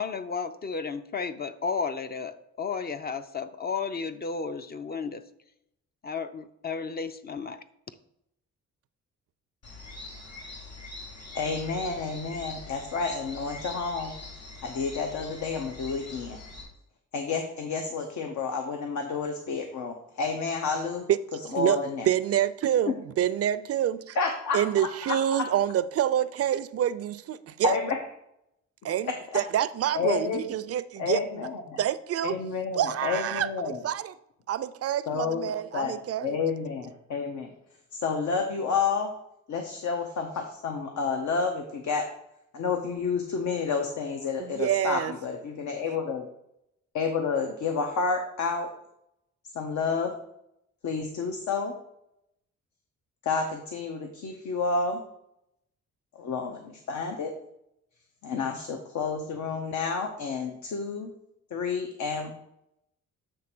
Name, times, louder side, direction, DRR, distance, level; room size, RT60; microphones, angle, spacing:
voice 1, 0.0-5.2 6.0-7.6, left 5 dB, 35° left, 10 dB, 0.4 m, -33 dB
sound 1, 9.6-16.6, left 3 dB, 55° left, 3.0 m, -43 dB
voice 2, 11.3-14.1 14.6-16.4 17.1-21.0 21.5-22.1 22.9-23.0 24.1-25.4 27.6-28.0 29.3-29.4 29.9-30.4 31.0-31.8 32.2-33.8 35.1-37.5 37.9-39.1 39.5-42.0 42.5-46.3 46.9-48.7 49.5-50.1 50.8-51.7 53.2-55.0 56.1-57.3 58.2-61.1 61.5-62.3, left 5 dB, 75° left, 4 dB, 0.9 m, -30 dB
voice 3, 22.1-24.2 24.5-27.8 28.8-31.5 31.8-32.4 32.8-34.1 34.5-36.4 44.4-45.1, right 11 dB, 55° right, 14 dB, 0.4 m, -27 dB
7.6 x 3.3 x 6.0 m, 0.79 s
cardioid pair, 115°, 29 cm